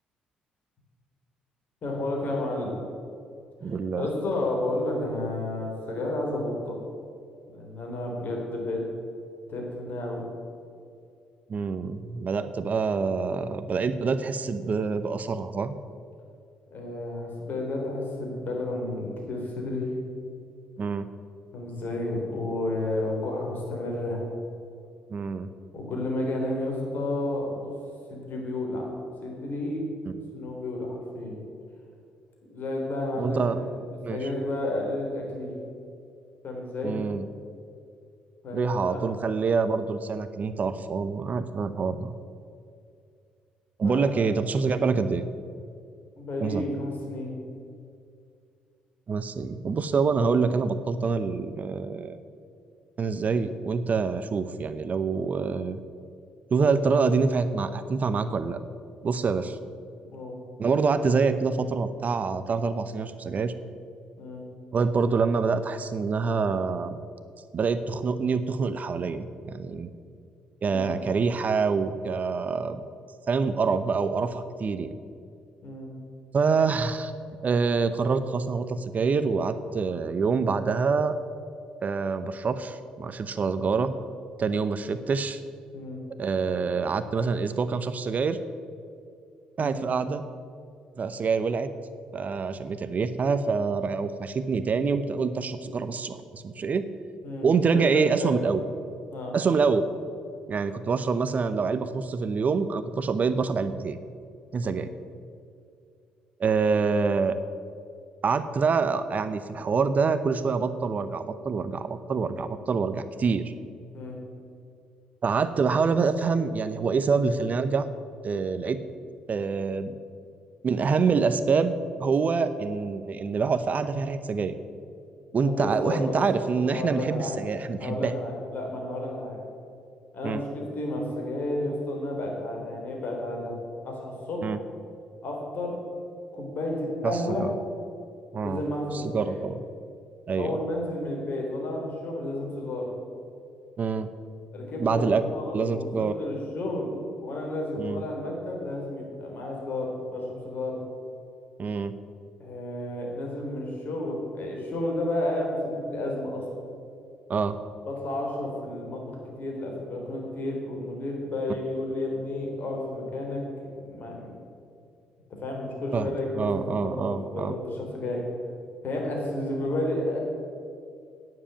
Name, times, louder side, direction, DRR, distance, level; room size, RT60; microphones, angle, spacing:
voice 1, 1.8-2.7 3.7-6.8 7.5-8.8 9.5-10.2 16.7-19.9 21.5-24.2 25.7-27.7 28.1-29.9 30.3-31.4 32.4-33.7 34.1-35.5 36.4-36.9 38.4-39.0 43.8-44.2 46.2-47.3 60.0-60.4 64.2-64.4 70.7-70.9 75.6-75.9 85.7-86.0 89.6-89.8 97.2-97.9 98.2-98.4 99.1-99.3 104.6-104.7 113.9-114.2 125.4-126.2 126.6-127.4 127.8-129.4 130.1-133.5 133.8-134.6 135.2-135.8 136.3-137.5 138.4-139.4 140.4-142.9 144.5-145.1 145.3-146.9 147.2-150.8 152.4-156.4 157.9-164.3 165.4-168.2 168.8-170.2, left 1 dB, 55° left, 0 dB, 3.7 m, -31 dB
voice 2, 3.6-4.1 11.5-15.8 20.8-21.1 25.1-25.5 33.2-33.6 34.0-34.2 36.8-37.2 38.5-42.2 43.8-45.3 46.4-46.7 49.1-52.2 53.0-55.8 56.5-58.6 59.0-59.6 60.6-63.5 64.7-67.0 67.5-69.9 70.6-72.8 73.3-75.0 76.3-77.1 77.4-81.1 81.8-83.9 84.4-85.4 86.2-88.4 89.6-90.2 91.0-91.7 92.1-96.9 97.4-98.6 99.3-99.8 100.5-104.0 104.5-104.9 106.4-107.4 108.2-113.5 115.2-117.9 118.2-118.8 119.3-119.9 120.6-124.6 125.3-128.1 130.2-130.4 134.4-134.6 137.0-137.5 138.3-138.6 138.9-139.6 140.3-140.5 143.8-144.1 144.8-145.2 145.5-146.1 147.8-148.0 151.6-151.9 157.3-157.6 165.9-167.5, right 5 dB, 45° right, 11 dB, 0.7 m, -26 dB
9.7 x 7.7 x 9.0 m, 2.4 s
hypercardioid pair, 50°, 4 cm